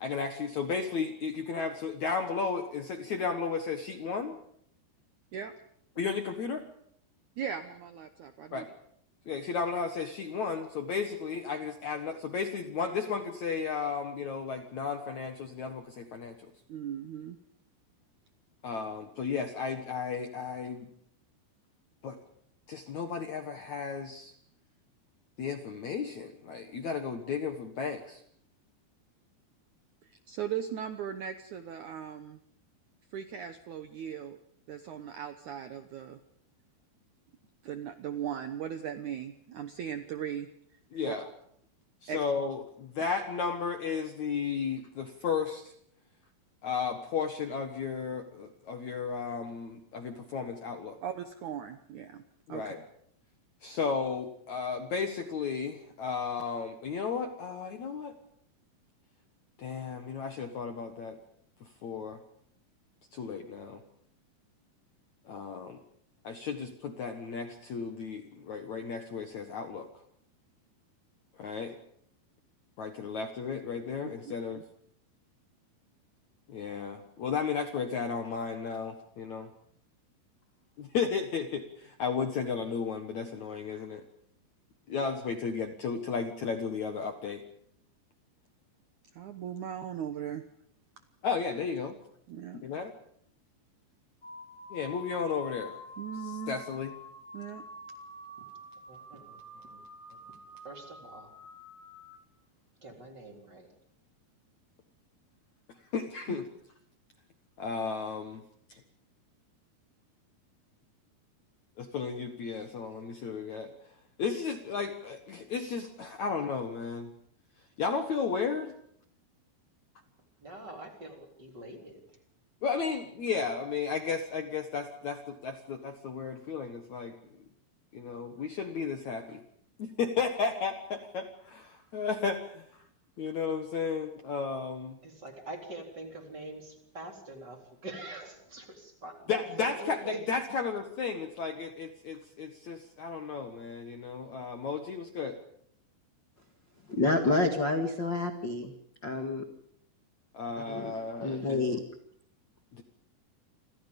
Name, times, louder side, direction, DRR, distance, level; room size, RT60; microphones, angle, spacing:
voice 1, 0.0-4.4 6.0-6.6 8.5-8.7 9.3-16.4 18.6-20.9 22.0-22.2 22.7-24.3 25.4-28.2 40.9-41.3 42.0-45.7 46.6-51.0 52.5-52.8 53.6-58.1 59.6-61.2 61.6-62.2 63.1-63.8 65.3-65.8 66.2-69.9 71.4-71.7 72.8-74.6 76.5-79.5 80.8-84.0 84.9-87.4 91.2-92.0 92.6-92.9 94.7-95.8 96.2-96.9 105.9-106.4 107.6-108.4 108.7-108.8 111.8-113.7 114.2-117.1 117.8-118.7 122.6-127.1 127.9-129.4 129.8-132.8 133.2-135.0 139.3-145.4 150.3-151.6 152.7-152.8, left 5 dB, 60° left, 6 dB, 2.1 m, -34 dB
voice 2, 7.4-8.7 16.7-17.4 30.0-32.4 33.1-34.4 34.7-36.2 37.6-40.5 41.1-41.2 42.1-42.2 51.0-52.2 52.5-52.7 74.0-74.6 89.1-90.4 92.3-92.6 96.0-96.6 97.3-97.7 106.3-106.4, right 9 dB, 85° right, 8 dB, 1.7 m, -38 dB
sound 1, 94.2-102.2, left 3 dB, 10° left, 4.0 m, -47 dB
voice 3, 98.9-99.4 99.7-99.8 100.1-100.4 100.6-101.3 102.8-103.7 120.4-122.0 135.0-139.3 139.6-140.2, right 1 dB, 25° right, 3 dB, 4.0 m, -44 dB
voice 4, 146.9-148.7 149.0-149.4 150.7-150.9 151.2-151.8, left 2 dB, 45° left, 5 dB, 1.5 m, -28 dB
29.0 x 25.5 x 5.4 m, 0.68 s
omnidirectional pair, 5.1 m